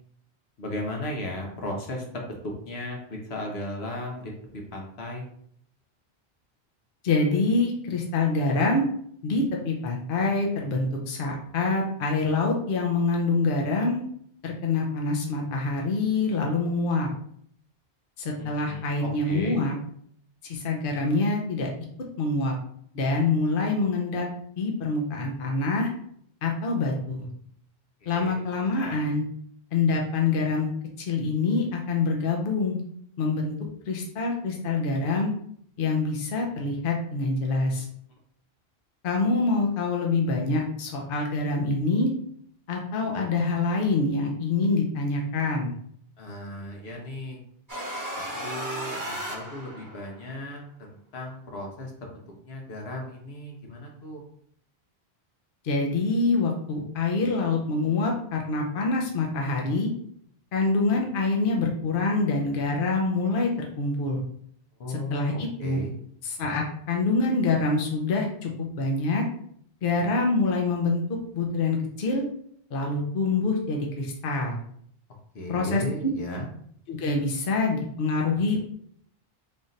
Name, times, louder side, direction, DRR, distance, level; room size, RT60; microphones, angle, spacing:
voice 1, 0.6-4.3 4.7-5.3 18.4-19.6 28.0-29.0 46.2-47.4 48.1-54.2 64.8-65.9 75.3-76.5, left 1 dB, 80° left, 0 dB, 1.1 m, -36 dB
voice 2, 7.0-8.8 9.2-14.0 14.4-17.1 18.2-19.8 20.5-21.7 22.2-22.5 22.9-24.3 24.6-25.9 26.4-27.3 28.1-29.2 29.7-30.7 31.0-32.8 33.2-33.5 33.9-35.3 35.8-37.9 39.0-42.1 42.7-45.7 55.6-59.9 60.5-63.5 63.8-64.2 64.9-65.8 66.2-69.2 69.8-71.0 71.3-72.2 72.7-74.6 75.5-75.8 76.9-78.6, left 3 dB, 60° left, 0 dB, 0.8 m, -25 dB
sound 1, 47.7-50.2, equal, 20° right, 0.9 m, -35 dB
3.6 x 2.5 x 4.0 m, 0.65 s
omnidirectional pair, 1.1 m